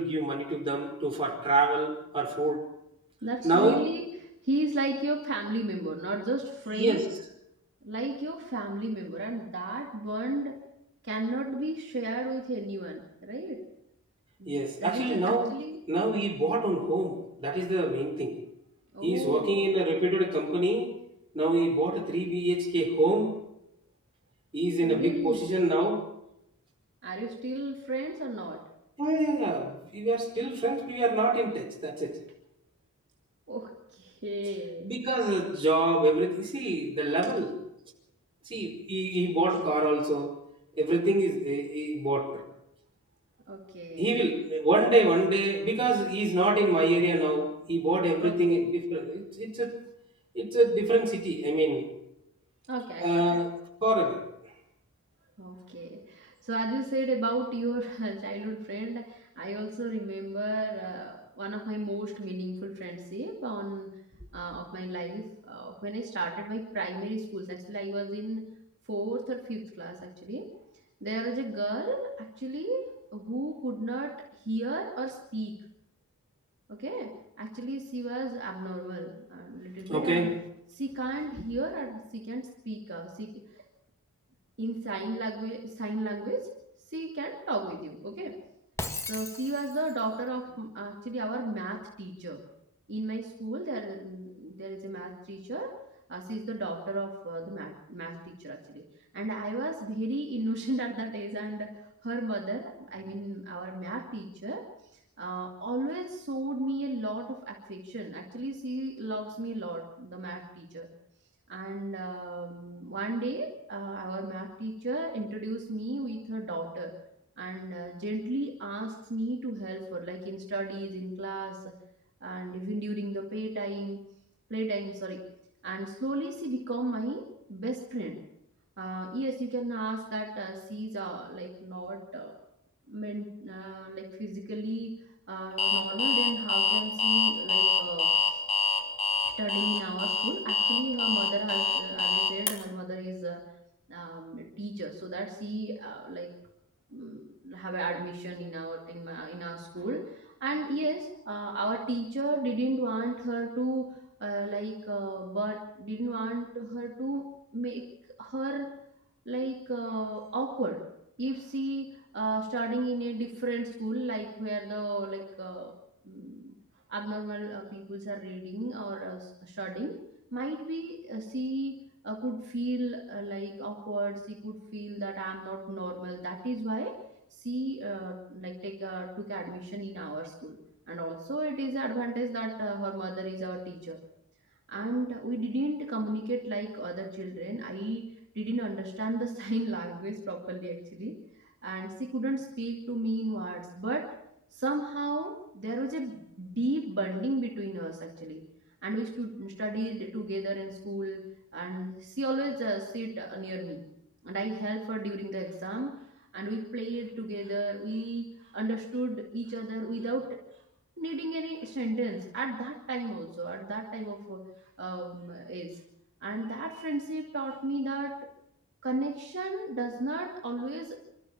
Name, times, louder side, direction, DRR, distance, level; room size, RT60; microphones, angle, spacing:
voice 1, 0.0-2.6 3.4-3.8 6.8-7.0 14.5-15.5 15.9-18.3 19.0-20.9 21.3-23.3 24.5-26.0 29.0-32.2 34.8-37.5 38.5-40.4 40.8-42.4 44.0-49.7 50.3-51.8 53.0-53.5 53.8-54.2 79.9-80.3, right 1 dB, 25° right, 0 dB, 4.8 m, -26 dB
voice 2, 3.2-7.1 7.8-10.6 11.0-13.6 14.4-15.8 18.9-19.8 24.8-25.5 27.0-28.6 33.5-34.9 37.2-37.3 43.5-44.2 48.2-48.6 52.7-53.2 55.4-63.9 64.3-68.5 68.9-70.5 71.0-75.5 76.7-80.3 80.7-83.6 84.6-86.5 86.9-88.4 89.0-92.4 92.9-95.8 96.1-98.8 99.1-104.6 105.2-110.9 111.5-116.9 117.4-121.7 122.2-124.0 124.5-125.2 125.6-128.2 128.8-132.3 132.9-135.0 135.3-138.4 139.2-143.4 143.9-146.3 146.9-157.2 157.5-157.8 158.2-158.7 159.3-160.8 161.2-165.7 166.0-166.5 166.9-170.0 170.3-176.9 177.3-180.6 180.9-184.0 184.7-194.1 194.5-198.4 198.8-201.2 201.5-203.8 204.2-210.6 211.0-215.7 216.2-218.1 218.8-221.0, right 2 dB, 50° right, 0 dB, 2.5 m, -34 dB
Shatter, 88.8-90.0, left 2 dB, 15° left, 1.7 m, -37 dB
Alarm, 135.6-142.5, left 5 dB, 30° left, 3.0 m, -26 dB
26.5 x 13.5 x 7.3 m, 0.78 s
head